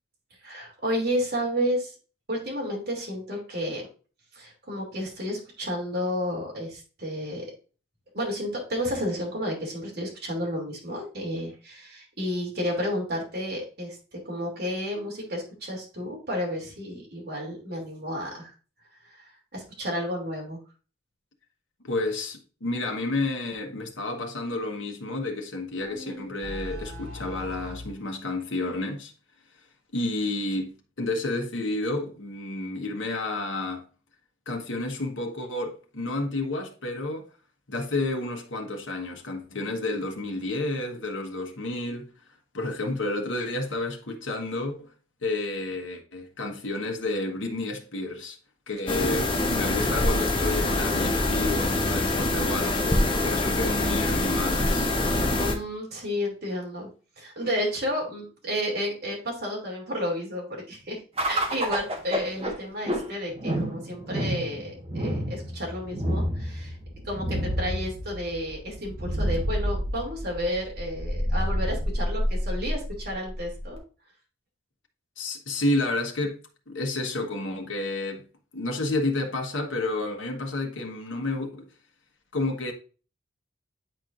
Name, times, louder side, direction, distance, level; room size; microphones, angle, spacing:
voice 1, 0.4-1.9 2.3-3.9 4.3-7.5 8.1-18.5 19.1-19.2 19.5-20.6 55.4-56.9 57.2-61.0 61.3-66.8 67.0-73.8, equal, 50° right, 2.8 m, -31 dB
voice 2, 21.8-29.1 29.9-33.8 34.5-37.3 37.7-42.1 42.5-44.9 45.2-48.4 48.7-54.9 75.2-76.4 76.7-78.2 78.5-81.7 82.3-82.7, left 2 dB, 75° left, 1.3 m, -30 dB
sound 1, 25.8-28.0, equal, 90° right, 1.9 m, -39 dB
Dining Room Room Tone, 48.9-55.5, left 2 dB, 25° left, 0.9 m, -25 dB
sound 2, 61.2-73.8, equal, 30° right, 1.4 m, -29 dB
9.0 x 4.4 x 2.5 m
head